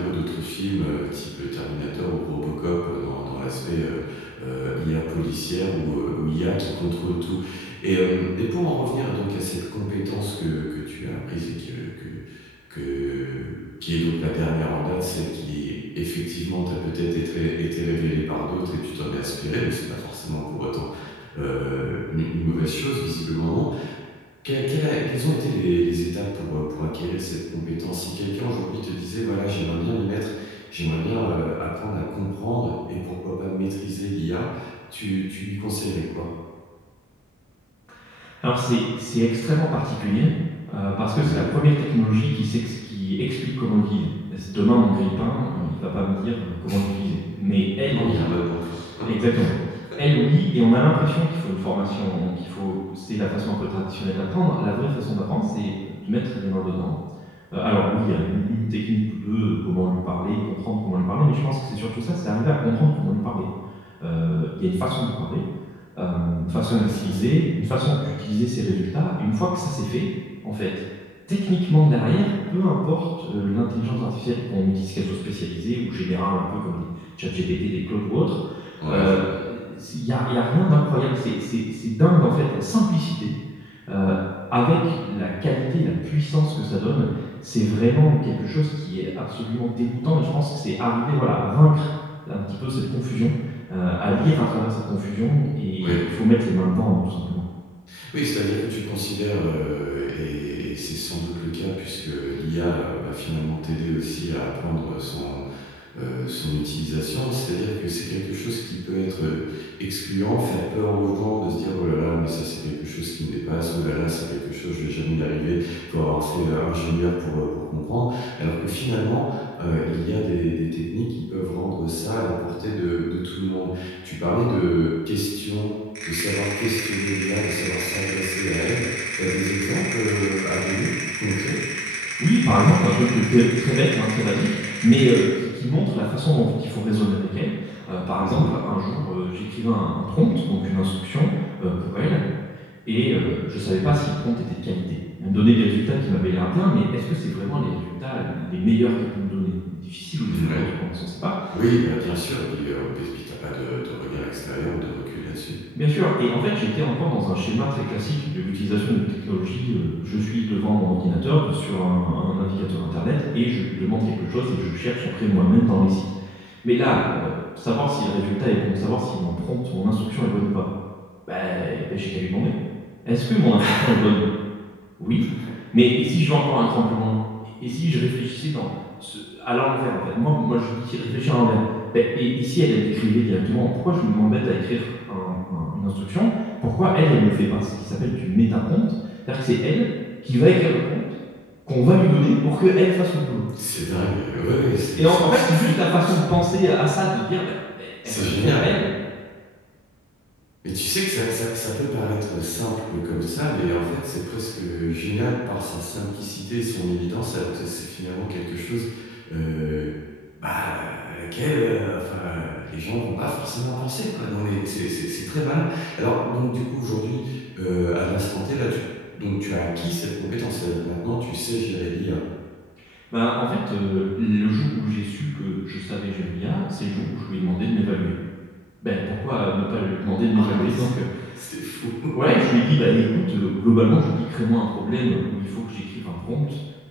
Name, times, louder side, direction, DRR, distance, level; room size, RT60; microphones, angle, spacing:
voice 1, 0.0-23.9 24.4-36.3 41.2-41.5 46.7-46.8 47.9-49.1 49.4-49.5 66.6-67.2 78.8-79.2 95.8-96.0 97.9-125.7 126.1-130.9 131.2-131.6 138.2-138.5 150.3-150.7 151.5-155.6 166.9-167.1 173.6-174.0 175.3-175.5 193.6-195.7 196.1-196.2 198.0-198.7 200.6-209.9 210.4-218.8 219.2-222.2 230.3-230.9 231.4-232.1, equal, 45° left, -6 dB, 0.7 m, -26 dB
voice 2, 38.0-40.3 40.7-48.2 49.1-56.9 57.5-63.5 64.0-65.4 65.9-70.1 70.4-70.7 71.3-83.3 83.6-84.2 84.5-91.9 92.3-97.4 132.0-142.2 142.5-150.5 150.8-151.6 155.8-170.6 171.3-172.5 173.0-174.2 175.0-175.2 175.7-177.2 177.6-178.7 179.0-181.6 181.9-189.8 190.2-191.0 191.7-193.4 195.0-198.9 222.8-228.1 228.8-231.5 232.1-236.6, equal, 10° left, -13 dB, 0.5 m, -22 dB
sound 1, 126.0-135.3, right 2 dB, 60° right, 0.5 m, -29 dB
3.0 x 2.1 x 2.3 m, 1.5 s
head